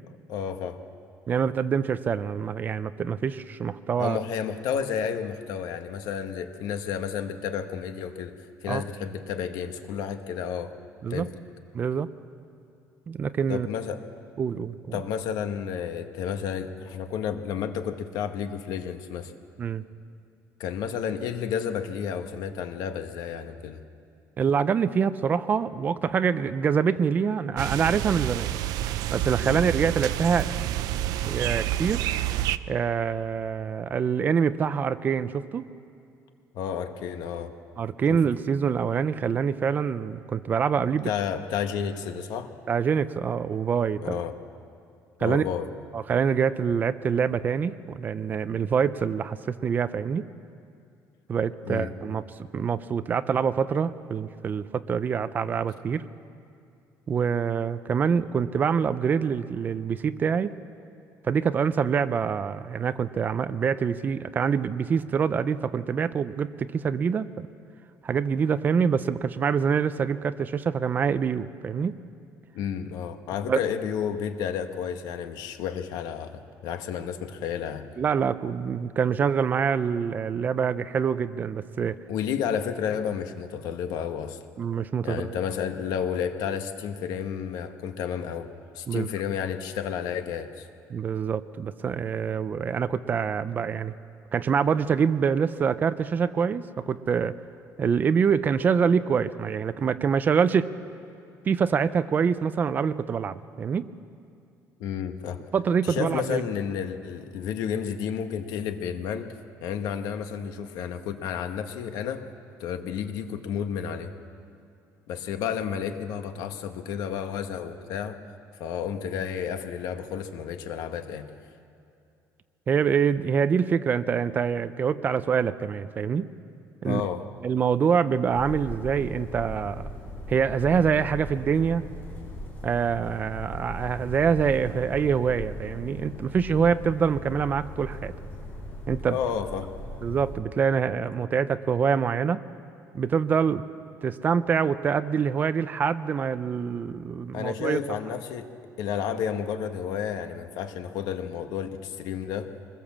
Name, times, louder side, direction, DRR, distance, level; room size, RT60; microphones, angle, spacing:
voice 1, 0.3-0.8 4.0-10.7 11.1-11.3 13.5-14.0 14.9-19.3 20.6-23.8 29.4-29.7 36.5-37.5 38.1-38.2 41.0-42.5 44.0-44.4 45.2-45.7 51.7-51.9 72.5-77.9 82.1-84.4 85.0-90.7 104.8-105.4 105.8-109.4 109.6-112.2 112.6-114.1 115.1-118.2 118.6-121.3 126.8-127.3 139.1-139.7 147.3-148.5 148.8-152.5, left 8 dB, 85° left, 7 dB, 1.4 m, -31 dB
voice 2, 1.3-4.2 8.7-8.8 11.0-11.3 11.7-12.1 13.1-13.7 14.4-15.0 19.6-19.8 24.4-28.5 29.1-30.5 31.2-32.1 32.7-35.6 37.8-41.1 42.7-44.2 45.2-45.4 45.9-50.2 51.3-52.2 52.5-56.0 57.1-60.5 61.2-67.5 68.0-71.9 73.5-73.6 78.0-82.0 84.6-85.4 88.9-89.1 90.9-93.9 94.3-97.4 97.8-100.7 101.5-103.9 105.5-106.4 122.7-126.3 126.8-127.0 127.4-129.9 130.3-131.8 132.6-138.1 138.9-139.2 140.0-142.4 142.9-143.6 144.0-147.8, right 6 dB, 30° right, 13 dB, 0.5 m, -25 dB
sound 1, 27.6-32.6, right 13 dB, 75° right, 0.5 m, -28 dB
sound 2, 128.3-140.4, left 1 dB, 25° left, 4.8 m, -39 dB
24.0 x 20.5 x 7.3 m, 2.4 s
cardioid pair, 180°, 7 cm